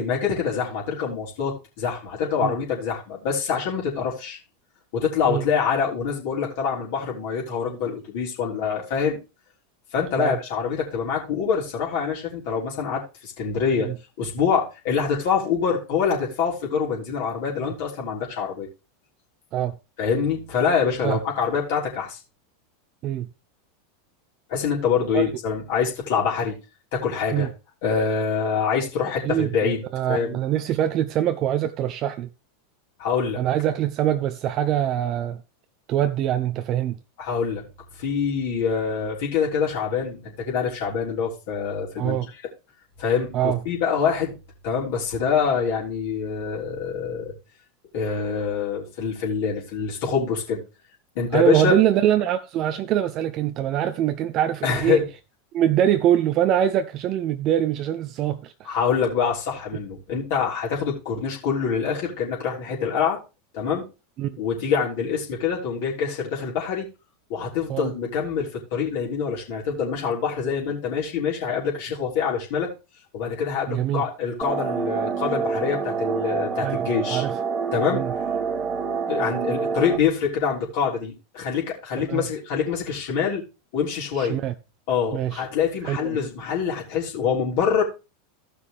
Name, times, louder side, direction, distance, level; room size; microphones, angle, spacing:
voice 1, 0.0-4.4 4.9-9.2 9.9-13.9 14.2-18.7 20.0-22.2 24.5-26.6 26.9-27.5 27.8-30.4 33.0-33.4 37.2-37.6 38.0-42.2 43.0-44.3 44.6-47.3 47.9-50.6 51.2-51.7 54.6-55.1 58.6-63.2 63.5-63.8 64.4-66.9 67.3-72.7 73.1-77.2 77.7-78.2 79.1-83.4 83.7-84.4 84.9-87.8, left 6 dB, 55° left, 3.4 m, -25 dB
voice 2, 29.2-32.3 33.4-35.4 35.9-37.0 42.0-42.3 43.3-43.6 51.3-55.0 55.5-58.8 64.2-64.4 67.7-67.9 73.7-74.1 76.6-77.3 77.9-78.1 82.0-82.3 84.1-84.5 85.1-85.4 85.9-86.2, right 11 dB, 40° right, 0.6 m, -24 dB
sound 1, 74.4-80.0, right 6 dB, 25° right, 1.1 m, -27 dB
15.5 x 5.9 x 3.4 m
figure-of-eight pair, 85°, 0 cm